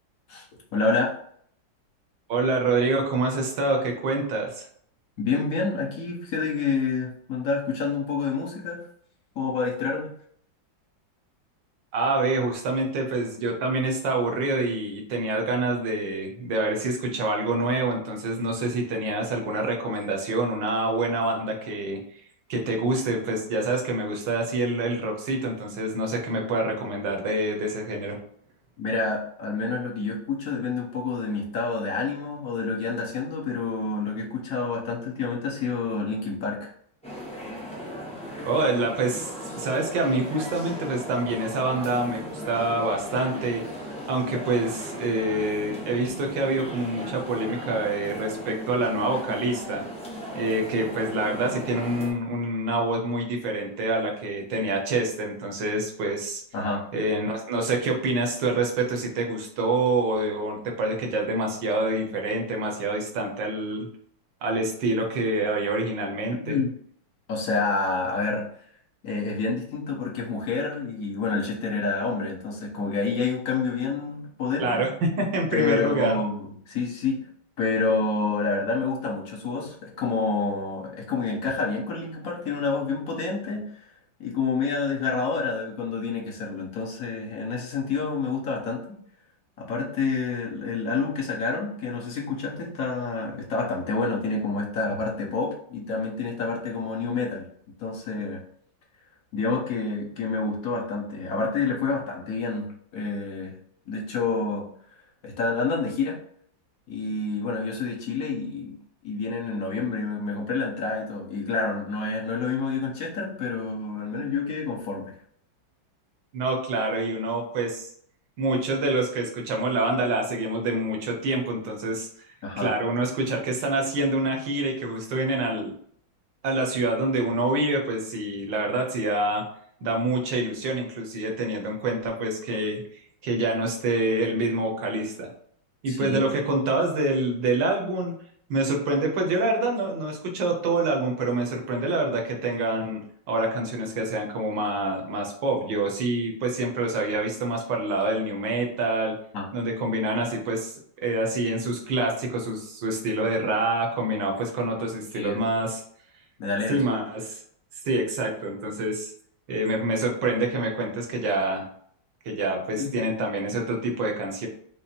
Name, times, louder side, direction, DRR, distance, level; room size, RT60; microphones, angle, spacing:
voice 1, 0.7-1.1 5.2-8.8 9.3-10.1 28.8-36.7 56.5-56.8 66.4-66.7 67.3-68.5 69.0-74.8 75.5-77.3 77.6-83.7 84.2-89.0 89.6-97.5 97.8-98.4 99.3-103.6 103.9-104.6 105.2-106.2 106.9-108.8 109.0-115.1 122.4-122.7 135.9-136.2 149.3-149.5 155.1-155.4 156.4-156.8 162.8-162.9, left 4 dB, 50° left, -1 dB, 1.3 m, -28 dB
voice 2, 2.3-4.7 11.9-22.2 22.5-28.2 38.4-49.8 50.3-56.4 56.9-63.9 64.4-66.6 74.6-76.2 116.3-117.9 118.4-122.1 122.6-125.7 126.4-129.4 129.8-135.3 135.8-138.1 138.5-143.0 143.3-149.1 149.5-150.8 151.0-155.8 156.7-157.4 157.8-159.1 159.5-161.7 162.2-164.5, right 2 dB, 70° right, 2 dB, 1.7 m, -26 dB
sound 1, 37.0-52.1, equal, 5° left, 0.5 m, -37 dB
5.5 x 2.1 x 4.2 m, 0.63 s
omnidirectional pair, 2.1 m